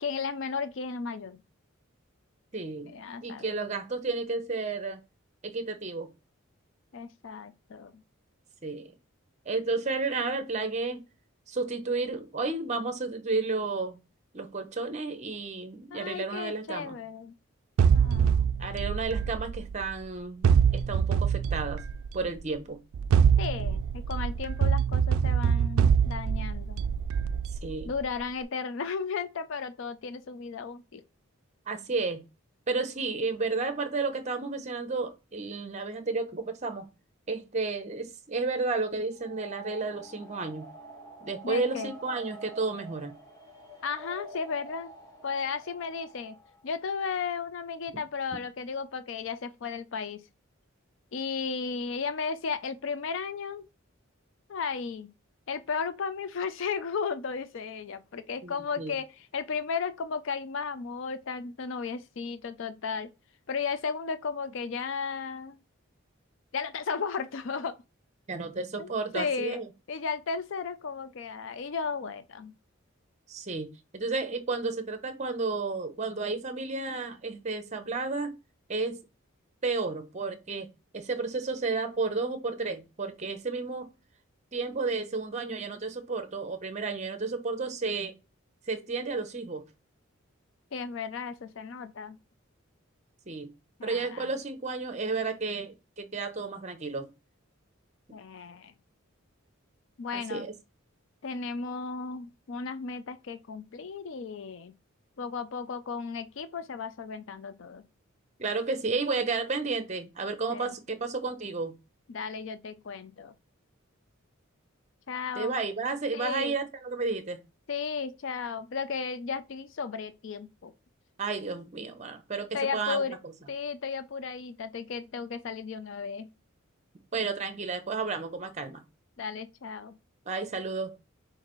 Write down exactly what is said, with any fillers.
quién es menor y quién es mayor. Sí, y que los gastos tienen que ser equitativos. Exacto. Sí. Entonces, nada, el plan es sustituir, hoy vamos a sustituir los, los colchones y, y arreglar Ay, una de las chévere. camas. Ah. Arreglar una de las camas que están, están un poco afectadas por el tiempo. Sí, y con el tiempo las cosas se van dañando. Sí. Durarán eternamente, pero todo tiene su vida útil. Así es. Pero sí, en verdad, aparte de lo que estábamos mencionando en la vez anterior que conversamos, este, es, es verdad lo que dicen de la regla de los cinco años. Después ¿De, de los qué? cinco años es que todo mejora. Ajá, sí, es verdad. Pues así me dicen. Yo tuve una amiguita, pero lo que digo porque ella se fue del país. Y ella me decía, el primer año, ay, el peor para mí fue el segundo, dice ella, porque es como Sí. que el primero es como que hay más amor, tanto noviecito, total, pero ya el segundo es como que ya, ya no te soporto. Ya no te soporto, así es. Sí, y ya el tercero es como que, ah, y yo, bueno, Sí. Entonces, eh, cuando se trata, cuando, cuando hay familia este, ensamblada, es peor, porque ese proceso se da por dos o por tres, porque ese mismo tiempo de segundo año ya no te soporto, o primer año ya no te soporto, se, se extiende a los hijos. sí, es verdad, eso se nota. Sí. Pero ya después de Ah, los cinco años es verdad que, que queda todo más tranquilo. eh, Así bueno, es. tenemos unas metas que cumplir y poco a poco con un equipo se va solventando todo. Claro que sí. Y voy a quedar pendiente a ver cómo Sí. pasó, qué pasó contigo. Dale, yo te cuento. Te vas Chao. a ir, vas a, hacer- vas a ir a Sí, hacer lo que me dijiste. sí, chao. Pero que ya estoy sobre tiempo. Ay, Dios mío, bueno, espero que se Estoy puedan hacer apur, las cosas. sí, estoy apuradita. Estoy que tengo que salir de una vez. Bueno, tranquila, después hablamos con más calma. Dale, chao. Bye, saludos.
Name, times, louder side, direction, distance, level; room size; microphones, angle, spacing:
voice 1, 0.0-1.4 2.9-3.5 6.9-7.9 15.9-17.4 17.9-18.7 23.4-26.9 27.9-31.0 41.4-41.9 43.8-44.9 45.2-46.4 46.6-50.2 51.1-53.7 54.5-55.1 55.5-63.1 63.5-65.6 66.5-67.8 68.8-69.6 69.9-72.5 90.7-92.2 93.8-94.3 98.1-98.7 100.0-100.5 101.2-104.7 105.2-107.8 110.5-110.7 112.1-113.3 115.1-115.6 116.1-116.5 117.7-120.7 122.5-123.2 123.5-126.3 129.2-129.9, left 5 dB, 60° left, 0.4 m, -34 dB
voice 2, 2.5-2.9 3.2-5.0 5.4-6.1 8.6-8.9 9.5-11.0 11.5-14.0 14.3-17.0 18.6-21.8 22.1-22.8 27.6-27.9 31.7-32.2 32.7-36.9 37.3-40.7 41.2-43.1 58.4-58.9 68.3-69.7 73.3-78.3 78.7-79.0 79.6-83.9 84.5-88.1 88.7-89.7 93.3-93.5 93.8-97.1 100.1-100.5 108.4-111.7 115.3-117.4 121.2-123.1 127.1-128.8 130.3-131.0, right 3 dB, 35° right, 0.7 m, -32 dB
sound 1, 17.8-19.9 20.4-22.3 22.9-28.0, right 7 dB, 80° right, 0.3 m, -24 dB
sound 2, 39.1-46.8, right 1 dB, 15° left, 1.3 m, -48 dB
6.4 x 2.6 x 3.0 m
head